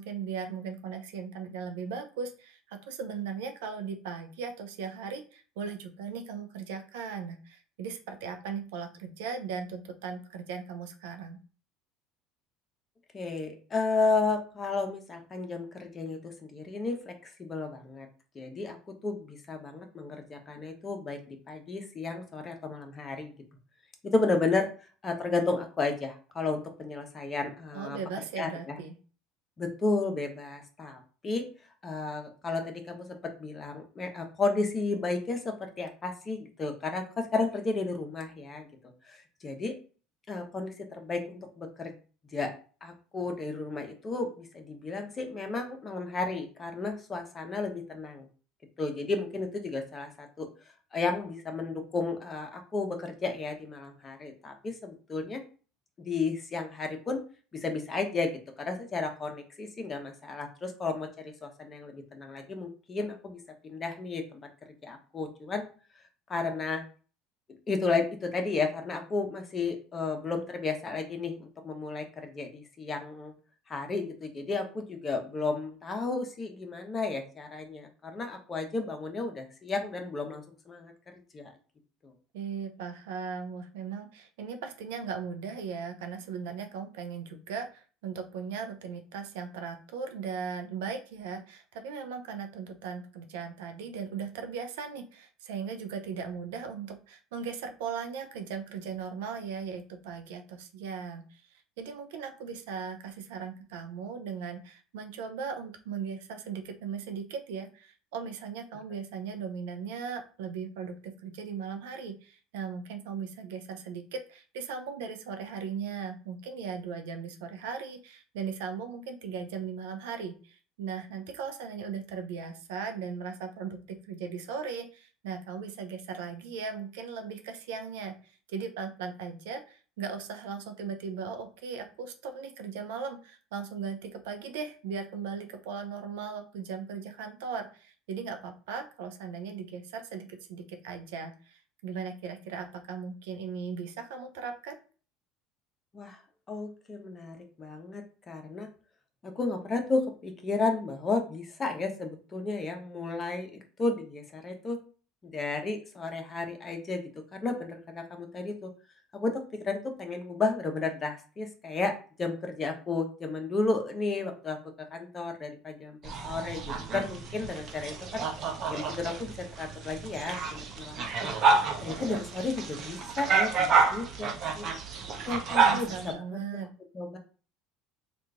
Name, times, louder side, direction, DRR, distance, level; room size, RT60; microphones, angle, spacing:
voice 1, 0.0-11.4 27.7-29.0 82.3-144.8 175.6-176.7, right 6 dB, 80° right, 7 dB, 0.5 m, -38 dB
voice 2, 13.1-17.1 17.4-18.1 18.3-18.8 19.0-23.3 24.0-24.7 25.0-28.0 28.4-28.8 29.6-31.4 31.8-38.7 39.1-39.7 40.3-41.9 42.3-42.5 42.8-48.3 48.8-50.5 50.9-55.4 56.0-57.2 57.5-58.3 58.6-64.4 64.8-65.6 66.3-66.8 67.7-73.3 73.7-80.9 81.3-81.5 82.0-82.1 145.9-146.2 146.5-148.7 149.2-154.8 155.2-157.0 157.4-158.7 159.1-161.9 162.2-164.6 164.9-168.3 168.7-171.3 171.8-174.7 175.3-176.2 176.5-176.6 176.9-177.2, left 3 dB, 30° left, 4 dB, 0.9 m, -33 dB
sound 1, 166.0-176.1, right 4 dB, 50° right, 0.8 m, -29 dB
2.9 x 2.5 x 3.5 m, 0.38 s
hypercardioid pair, 80°, 0 cm